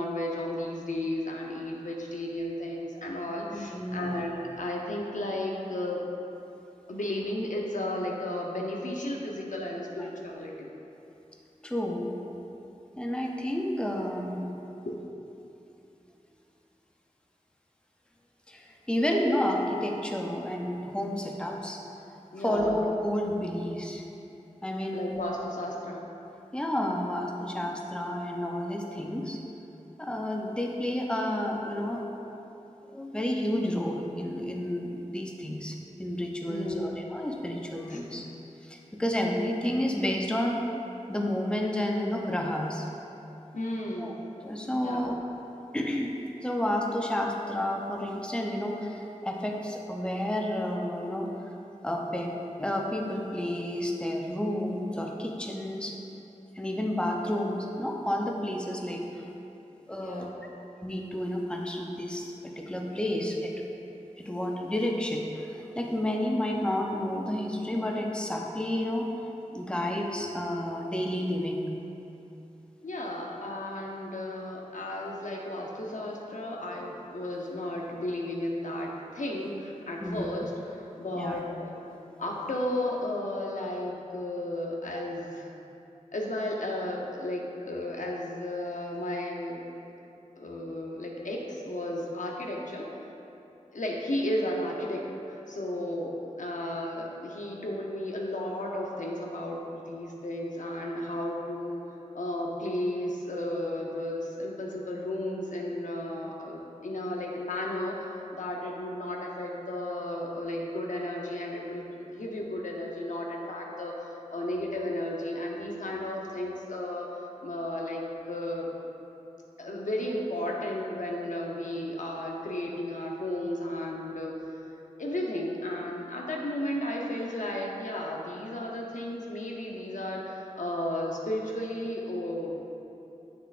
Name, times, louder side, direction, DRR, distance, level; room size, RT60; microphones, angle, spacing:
voice 1, 0.0-6.0 6.9-10.7 14.8-15.0 22.3-22.8 24.9-26.0 36.4-37.0 37.9-38.0 43.5-44.2 44.8-45.0 60.0-60.4 72.8-81.8 82.2-85.5 86.1-89.6 90.4-92.9 93.7-118.7 119.6-124.7 125.0-132.6, left 1 dB, 85° left, -2 dB, 0.8 m, -34 dB
voice 2, 3.5-4.2 10.0-10.1 11.6-12.1 13.0-14.4 18.5-21.8 22.4-24.0 24.6-25.2 26.5-29.4 30.0-32.0 32.9-38.3 38.6-40.6 41.1-42.9 44.0-44.1 44.4-45.1 45.7-51.3 51.8-52.3 52.6-55.9 56.6-59.0 59.9-60.3 60.8-63.5 64.2-69.1 69.5-71.7 80.0-80.3 81.1-81.4, left 1 dB, 10° left, 0 dB, 0.6 m, -30 dB
7.9 x 6.7 x 2.5 m, 2.8 s
wide cardioid pair, 65°, 13 cm